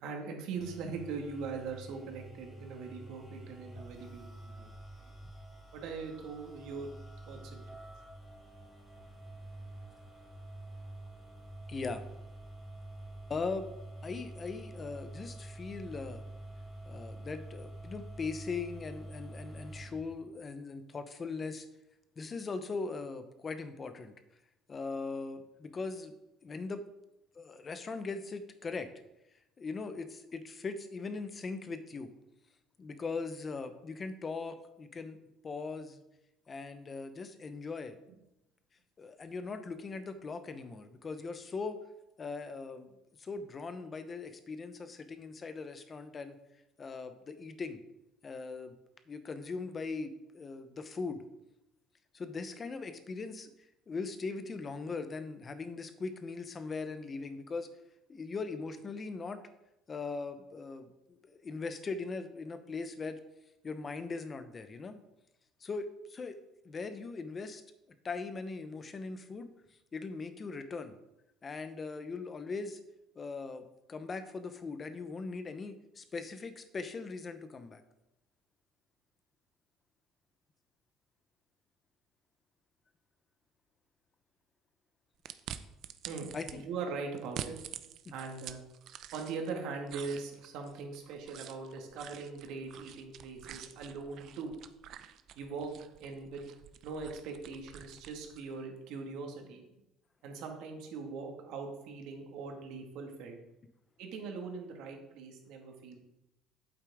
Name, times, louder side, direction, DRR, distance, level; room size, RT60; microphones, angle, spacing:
voice 1, 0.0-4.7 5.0-5.1 5.7-6.9 7.3-7.6 86.0-87.5 88.1-88.6 89.1-94.5 95.4-95.7 96.0-96.5 96.8-99.6 100.2-103.4 104.0-106.0, right 4 dB, 70° right, 3 dB, 1.9 m, -41 dB
sound 1, 0.5-20.1, right 1 dB, 10° left, 3.0 m, -48 dB
voice 2, 11.7-12.0 13.3-13.7 14.0-16.2 16.8-21.7 22.2-24.1 24.7-26.1 26.4-26.8 27.3-28.9 29.6-32.1 32.8-35.2 35.4-36.0 36.5-38.0 39.0-41.8 42.2-46.4 46.8-47.8 48.2-48.7 49.1-51.2 52.1-53.5 53.9-57.7 58.1-59.4 59.9-60.9 61.2-63.2 63.6-65.0 65.6-66.4 66.6-67.6 68.0-69.5 69.9-70.9 71.4-72.8 73.2-77.8 86.3-86.6 88.0-88.1, left 4 dB, 25° left, 10 dB, 0.8 m, -40 dB
sound 2, 85.3-86.6 87.2-89.5 89.9-98.5, right 10 dB, 55° right, 0.5 m, -47 dB
8.6 x 8.1 x 3.6 m, 0.90 s
cardioid pair, 130°, 0 cm